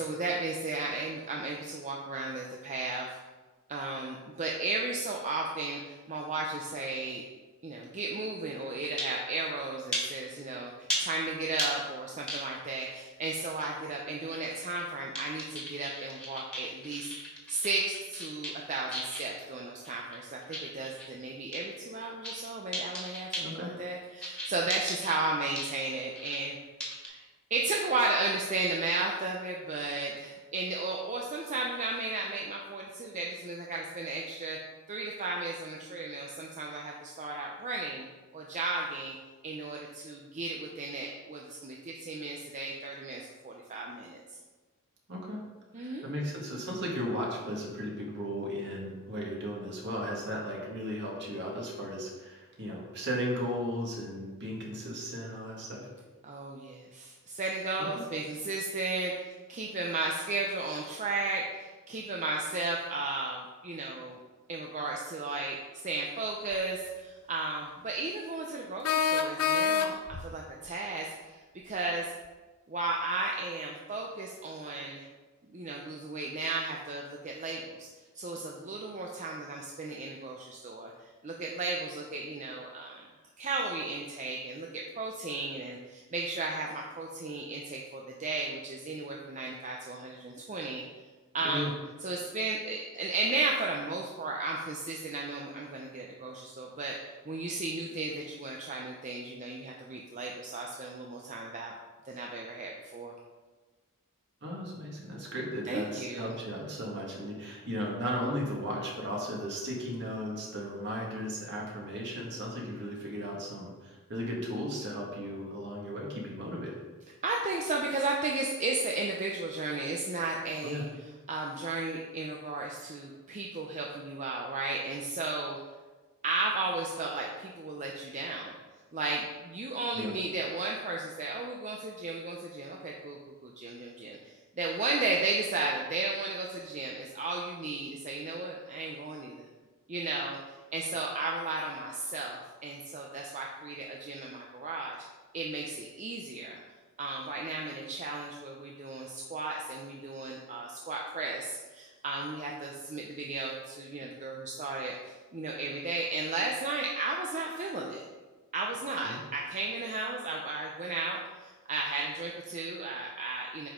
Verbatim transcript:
So with that being said, I am, I'm able to walk around as a path. Um, but every so often, my watch will say, you know, get moving, or it'll have arrows that says, you know, time to get up or something like that. And so I get up, and during that time frame, I need to get up and walk at least six to a thousand steps during those time frames. So I think it does it maybe every two hours or so, maybe hour and a half, something like that. So that's just how I maintain it. And it took a while to understand the math of it, but and or, or sometimes, you know, I may not make my forty-two. That just means I got to spend an extra three to five minutes on the treadmill. Sometimes I have to start out running or jogging in order to get it within that. Whether it's gonna be fifteen minutes today, thirty minutes, or forty-five minutes. Okay. Hmm. That makes sense. So it sounds like your watch plays a pretty big role in what you're doing as well. Has that like really helped you out as far as, you know, setting goals and being consistent and all that stuff? Oh yes, setting goals, Okay. being consistent, keeping my schedule on track, keeping myself, um, you know, in regards to like staying focused. Um, but even going to the grocery store is now I feel like a task because while I am focused on, you know, losing weight, now I have to look at labels. So it's a little more time that I'm spending in the grocery store. Look at labels, look at, you know, um, calorie intake, and look at protein, and make sure I have my protein intake for the day, which is anywhere from ninety-five to one hundred twenty. Um, Mm. so it's been, and, and now for the most part, I'm consistent. I know I'm, I'm going to get at the grocery store, but when you see new things that you want to try new things, you know, you have to read the label. So I spend a little more time with that than I've ever had before. Oh, that's amazing. That's great that Thank that's you. helped you out so much. And, you know, not only the watch, but also the sticky notes, the reminders, the affirmations. Sounds like you've really figured out some really good tools to help you along your way, keep you motivated. I think so because I think it's it's an individual journey. It's not Oh, yeah. a um, journey in regards to people helping you out, right? And so I've always felt like people will let you down. Like you only Yeah. need that one person say, "Oh, we're going to the gym. We're going to the gym. Okay, cool, cool, cool. Gym, gym, gym." That one day they decided they don't want to go to the gym. It's all you need to say, "You know what? I ain't going either." You know. And so I relied on myself, and so that's why I created a gym in my garage. It makes it easier. Um, right now I'm in a challenge where we're doing squats and we're doing uh, squat press. Um, we have to submit the video to, you know, the girl who started, you know, every day. And last night I was not feeling it. I was not. Mm. I came in the house. I, I went out. I had a drink or two. I, I, you know,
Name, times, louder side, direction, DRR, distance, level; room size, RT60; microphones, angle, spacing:
voice 1, 0.0-3.2 3.7-7.2 7.6-17.1 17.5-26.6 27.1-27.2 27.5-34.6 34.9-38.1 38.3-39.2 39.4-44.2 45.7-46.1 56.2-64.2 64.5-65.6 65.8-72.1 72.7-75.1 75.5-77.9 78.1-80.9 81.2-83.0 83.4-90.8 91.3-91.7 92.0-96.9 97.3-101.7 102.0-103.1 105.7-106.3 117.2-120.8 121.3-125.6 126.2-128.5 128.9-139.5 139.9-140.4 140.7-145.0 145.3-146.6 147.0-158.0 158.5-163.7, right 3 dB, 35° right, 0 dB, 0.7 m, -34 dB
sound 1, 9.0-9.2 9.9-10.0 10.9-11.0 11.6-11.7 12.3-12.7 13.4-13.7 14.3-14.9 15.1-19.3 19.8-21.1 21.5-21.6 22.0-22.5 22.7-23.5 24.2-25.2 25.6-25.8 26.2-26.4 26.8-27.1, equal, 5° left, 1.9 m, -36 dB
voice 2, 23.4-23.7 45.1-45.4 45.8-55.9 57.8-58.0 91.4-91.7 104.4-116.8 120.6-120.8 129.9-130.1 159.0-159.2, equal, 55° right, -2 dB, 2.0 m, -36 dB
air horn close and loud, 66.5-66.6 68.8-70.3, left 6 dB, 85° left, 0.6 m, -27 dB
9.2 x 5.4 x 3.8 m, 1.3 s
head